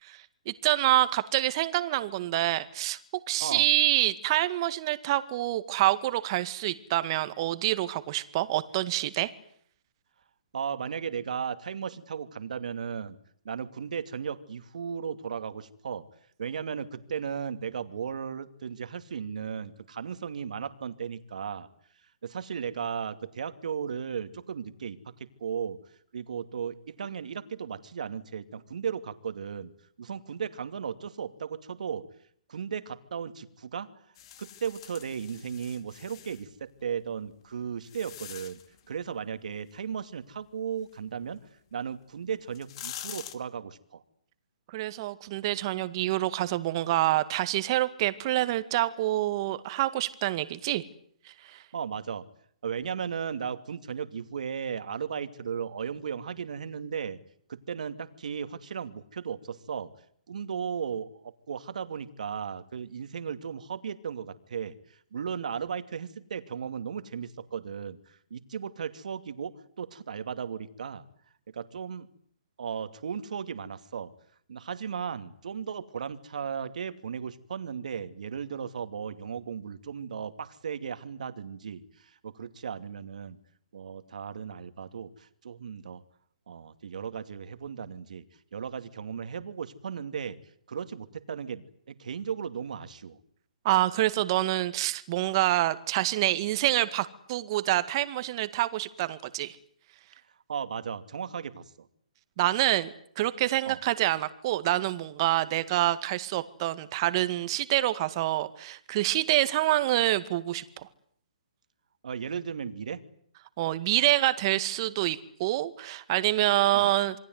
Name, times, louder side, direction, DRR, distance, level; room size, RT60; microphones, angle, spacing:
voice 1, 0.0-3.0 3.3-9.3 44.7-50.8 51.3-51.6 93.6-99.6 102.4-102.9 103.2-110.6 113.6-117.2, right 15 dB, 35° right, 13 dB, 2.0 m, -26 dB
voice 2, 10.5-13.2 13.4-16.1 16.4-21.7 22.2-25.8 26.1-29.7 30.0-32.0 32.5-33.9 34.4-38.6 38.9-41.4 41.7-44.0 51.7-52.3 52.6-57.2 57.5-59.9 60.3-64.8 65.1-71.0 71.5-72.1 72.6-74.1 74.5-83.4 83.7-86.0 86.5-88.2 88.5-90.4 90.7-93.2 100.5-101.9 103.7-103.8 112.0-113.0 116.7-116.9, right 7 dB, 65° right, 10 dB, 2.6 m, -36 dB
sound 1, 34.2-36.4 37.2-38.8 41.8-41.9 42.4-43.3, left 11 dB, 40° left, 2.6 m, -44 dB
27.5 x 22.5 x 9.5 m, 0.64 s
hypercardioid pair, 155°, 4 cm